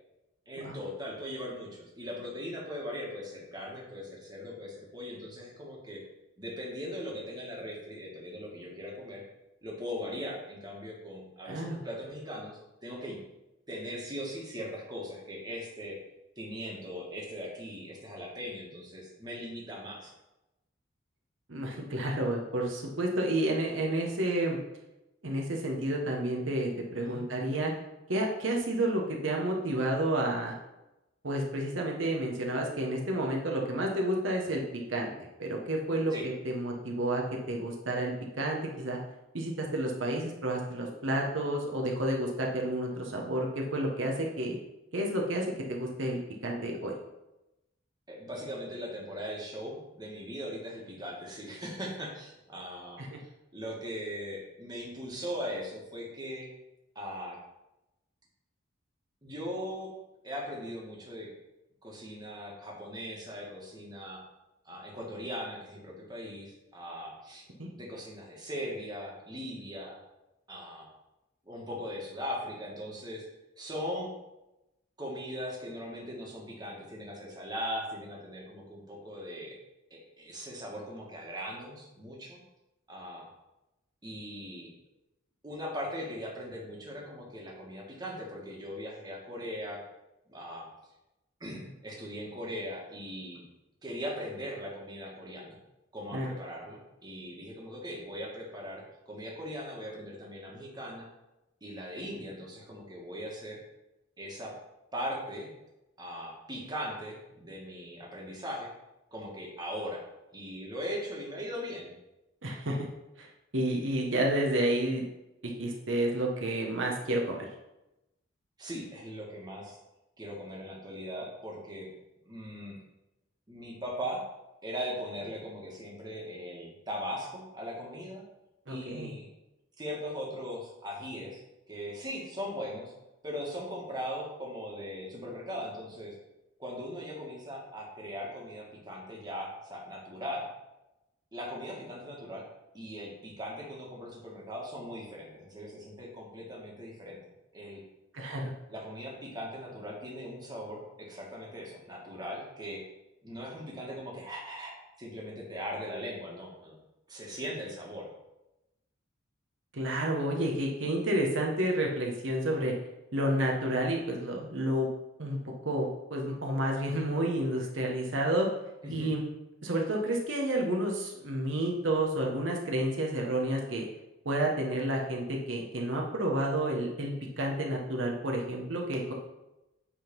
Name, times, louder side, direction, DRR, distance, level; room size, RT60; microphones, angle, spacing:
voice 1, 0.4-6.0 6.4-9.2 9.6-13.2 13.7-16.0 16.3-20.1 27.0-27.2 36.1-36.3 48.1-56.5 56.9-57.4 59.2-59.9 60.2-61.3 61.8-64.2 64.6-67.5 67.7-70.0 70.5-70.9 71.4-73.2 73.6-74.1 75.0-79.6 79.9-82.4 82.9-83.3 84.0-84.7 85.4-89.8 90.3-90.7 91.4-93.4 93.8-95.6 95.9-101.1 101.6-103.6 104.2-104.6 104.9-105.5 106.0-108.7 109.1-110.0 110.3-111.9 118.6-119.8 120.2-121.9 122.2-122.7 123.5-124.2 124.6-128.2 128.7-129.3 129.8-131.4 131.7-132.9 133.2-136.1 136.6-140.5 141.3-142.4 142.7-147.2 147.5-147.8 148.7-152.8 153.2-156.8 157.1-158.1 168.8-169.1, equal, 20° right, -3 dB, 1.7 m, -39 dB
voice 2, 11.5-11.8 21.5-24.6 25.2-27.7 28.1-30.5 31.2-34.6 34.9-35.1 35.4-39.0 39.3-44.6 44.9-46.9 53.0-53.2 67.6-67.7 96.1-96.3 112.4-112.9 113.2-113.3 113.5-115.0 115.4-117.5 128.7-129.1 148.1-148.5 159.7-162.7 163.1-164.9 165.2-165.4 165.6-168.5 168.9-169.2 169.6-173.9 174.2-179.1, right 1 dB, 80° right, 0 dB, 1.2 m, -30 dB
8.6 x 3.8 x 5.3 m, 0.95 s
head